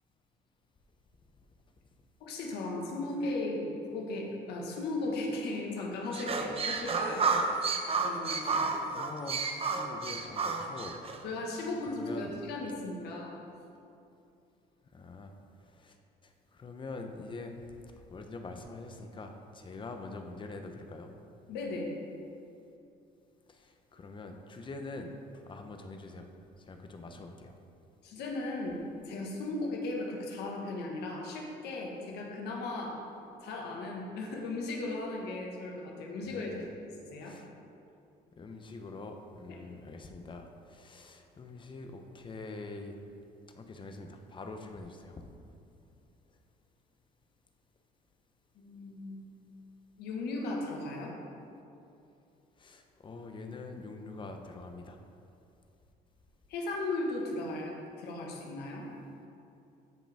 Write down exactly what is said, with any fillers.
혹시 저랑 스무개 곡의 아 스무고개 게임 잠깐 하실까요? 하실래요? 어, 스무고개 잠깐 스무고개. 저희 한 십오 분 정도 그러면 시간이 있으니까. 아, 그러면 이제 먼저 말씀하셨으니까 제가 먼저 문제를 해도 될까요? 네네. 그러면 주제는 아, 한번 정해주세요. 제가 그 좀 맞춰볼게요. 주제는 제가 스무고개 게임을 그렇게 잘하는 편이 아니라 쉽게 제가 그나마 잘 아는 음식으로 하는 게 좋을 것 같아요. 음식을 해주실 수 있으세요? 음식으로 네. 음, 알겠습니다. 음식 오케이 오케이 정했습니다. 바로 질문해 주세요. 음, 육류가 들어가요? 어 얘는 육류가 들어갑니다. 해산물도 들어갈, 들어갈 수 있나요?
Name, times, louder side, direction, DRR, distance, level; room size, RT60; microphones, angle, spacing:
voice 1, 2.2-7.3 8.0-8.7 10.6-10.7 11.2-13.3 21.5-21.9 28.0-33.0 33.4-36.5 36.8-37.4 39.5-39.6 48.5-49.3 50.0-51.2 56.5-58.9, left 2 dB, 80° left, 0 dB, 1.6 m, -36 dB
sound 1, 6.1-11.2, right 4 dB, 35° right, 0.7 m, -31 dB
voice 2, 8.9-11.0 11.9-12.3 14.9-15.3 15.8-15.9 16.5-17.6 18.1-21.1 23.5-25.1 25.5-26.3 26.6-27.5 36.2-36.6 37.2-37.4 38.4-43.0 43.6-45.1 52.6-55.0, left 3 dB, 30° left, 5 dB, 0.8 m, -44 dB
13.5 x 4.9 x 3.5 m, 2.6 s
cardioid pair, 110°, 17 cm